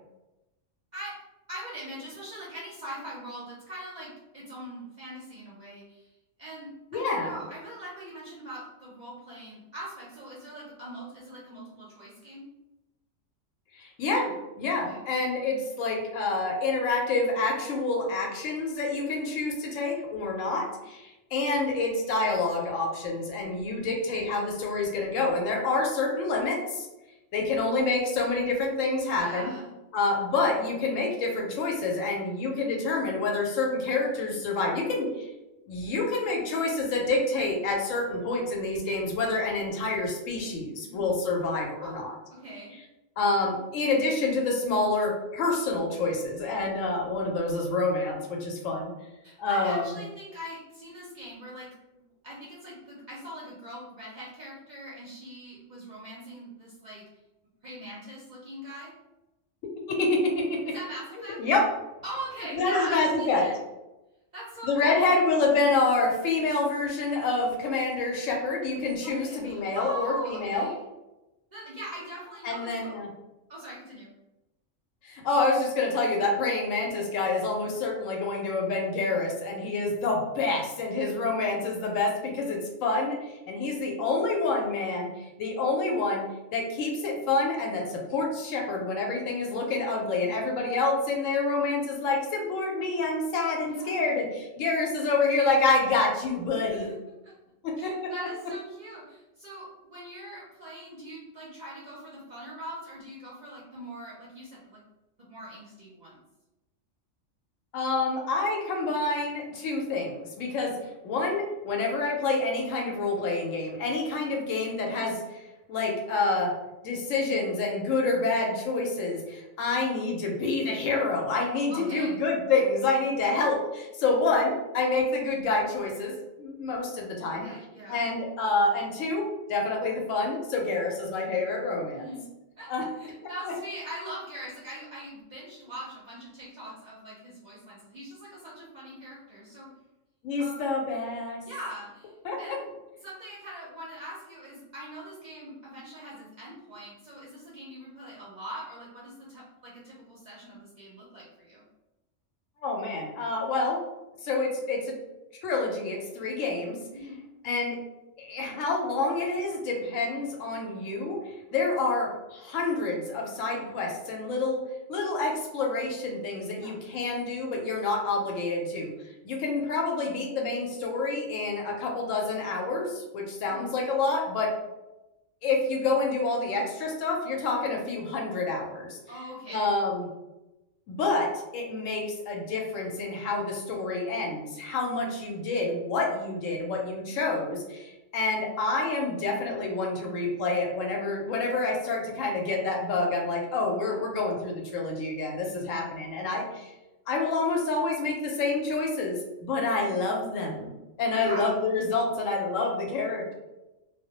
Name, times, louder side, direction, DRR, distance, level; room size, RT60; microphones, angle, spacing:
voice 1, 1.5-6.1 6.4-12.4 14.9-15.0 29.2-29.7 40.8-41.0 41.8-42.7 46.4-46.7 49.2-51.7 52.0-57.0 57.6-58.9 60.7-61.4 62.0-63.5 64.3-65.3 69.0-70.8 71.5-73.0 73.5-74.1 81.2-81.5 90.1-90.3 93.6-94.1 96.5-97.0 97.2-97.3 97.8-104.8 105.2-106.2 114.9-115.1 119.7-119.9 121.7-122.2 127.3-128.0 131.9-132.2 132.6-132.7 133.0-139.7 140.4-140.6 141.4-142.7 143.0-151.6 156.9-157.2 166.5-166.8 173.5-173.7 179.1-179.7 187.0-187.3 193.8-194.0 199.8-200.0 201.1-201.6, equal, 50° right, -6 dB, 0.5 m, -42 dB
voice 2, 6.9-7.3 13.8-26.9 27.3-29.5 29.9-35.3 35.7-42.1 43.2-48.9 49.4-49.9 59.9-60.7 61.4-61.7 62.5-63.4 64.6-70.7 72.4-73.1 75.0-86.3 86.5-96.9 97.6-98.1 107.7-110.8 111.0-115.2 115.7-116.5 116.8-126.1 126.4-127.5 127.9-132.0 132.7-132.9 133.4-133.5 140.2-141.4 142.2-142.6 152.6-153.8 154.2-155.0 155.4-156.8 157.4-157.8 158.2-161.2 161.5-164.6 164.9-168.9 169.2-174.5 175.4-179.0 179.5-180.1 180.9-196.7 197.1-200.7 201.0-203.3, left 3 dB, 85° left, 1 dB, 1.0 m, -28 dB
2.2 x 2.0 x 2.8 m, 1.0 s
omnidirectional pair, 1.3 m